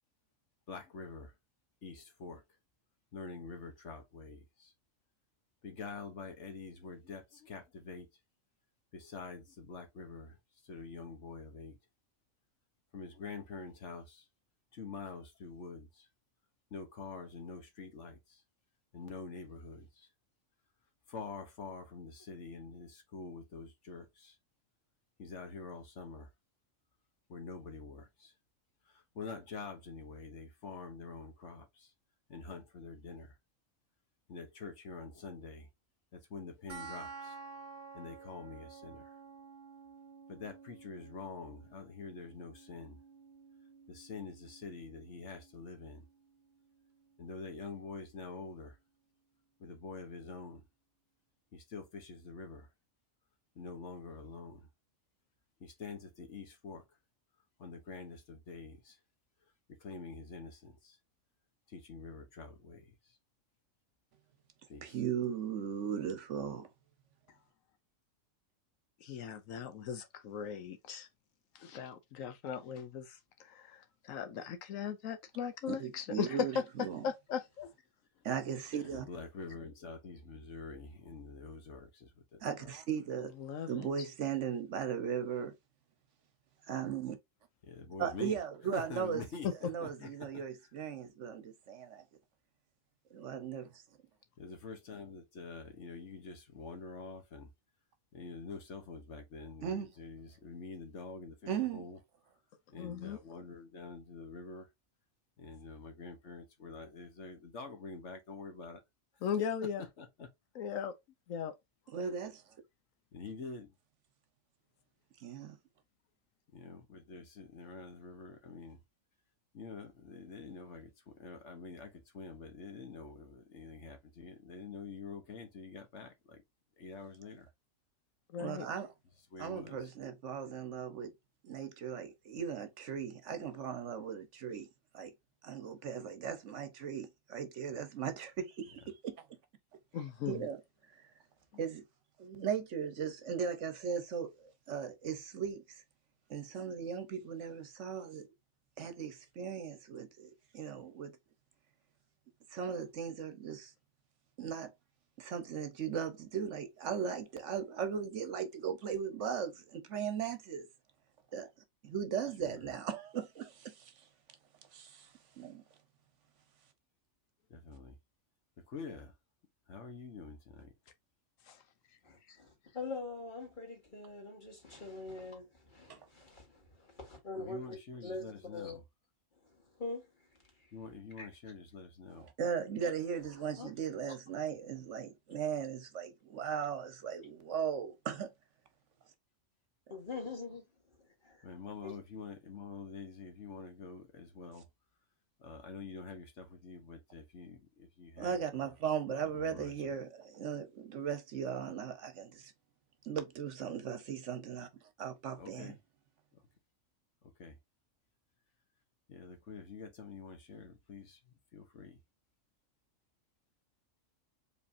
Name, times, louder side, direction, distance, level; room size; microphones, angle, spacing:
voice 1, 0.7-1.3 1.8-2.4 3.1-4.7 5.6-8.2 8.9-11.8 12.9-14.3 14.7-16.1 16.7-18.4 18.9-20.1 21.1-24.4 25.2-26.3 27.3-28.3 28.8-31.9 32.3-33.4 34.3-35.7 36.1-37.4 37.9-39.2 40.3-43.0 43.9-46.1 47.2-48.8 49.6-50.7 51.5-52.7 53.5-54.7 55.6-57.0 57.6-59.0 59.7-61.0 61.7-63.2 64.7-65.0 78.8-82.8 87.6-88.4 88.7-90.4 94.4-97.5 98.1-102.0 102.7-104.7 105.4-108.8 109.6-110.3 113.1-113.7 116.5-118.8 119.5-126.4 126.8-127.5 129.3-129.9 162.4-162.6 167.5-168.0 168.6-169.1 169.7-170.7 177.4-178.8 180.7-182.3 191.4-194.7 195.4-198.4 199.2-200.0 205.4-205.8 206.3-206.4 207.2-207.6 209.1-212.0, left 4 dB, 60° left, 1.3 m, -46 dB
sound 1, 36.7-47.7, right 5 dB, 40° right, 1.1 m, -52 dB
voice 2, 64.8-66.7 75.7-76.5 76.8-77.0 78.2-79.0 82.4-83.3 83.7-85.5 86.7-87.2 88.0-89.2 89.6-92.0 93.1-93.8 99.6-99.9 101.5-101.8 111.9-112.4 115.2-115.6 128.4-128.9 129.4-131.1 131.4-134.7 134.9-135.1 135.4-139.1 140.3-140.6 141.6-141.8 142.2-145.6 146.3-148.3 148.8-151.1 152.5-153.7 154.4-154.7 155.2-160.7 161.3-161.5 161.8-163.9 164.7-165.1 165.4-165.6 175.9-176.0 182.4-188.3 198.2-202.5 203.0-204.7 205.0-205.7, right 7 dB, 65° right, 1.1 m, -37 dB
voice 3, 69.0-71.1 71.5-76.6 77.0-77.7 83.4-83.9 102.8-103.2 109.2-109.8 110.5-110.9 111.3-111.5 112.0-112.1 128.3-128.7 139.9-140.5 171.4-171.6 172.3-172.4, left 7 dB, 80° left, 1.1 m, -38 dB
voice 4, 172.0-177.8 178.0-178.2 178.5-178.8 179.4-180.3 180.6-180.7 181.2-181.3 183.6-183.7 189.9-190.7 191.0-191.5 191.8-191.9, left 3 dB, 35° left, 2.1 m, -44 dB
5.0 x 3.4 x 2.6 m
omnidirectional pair, 1.4 m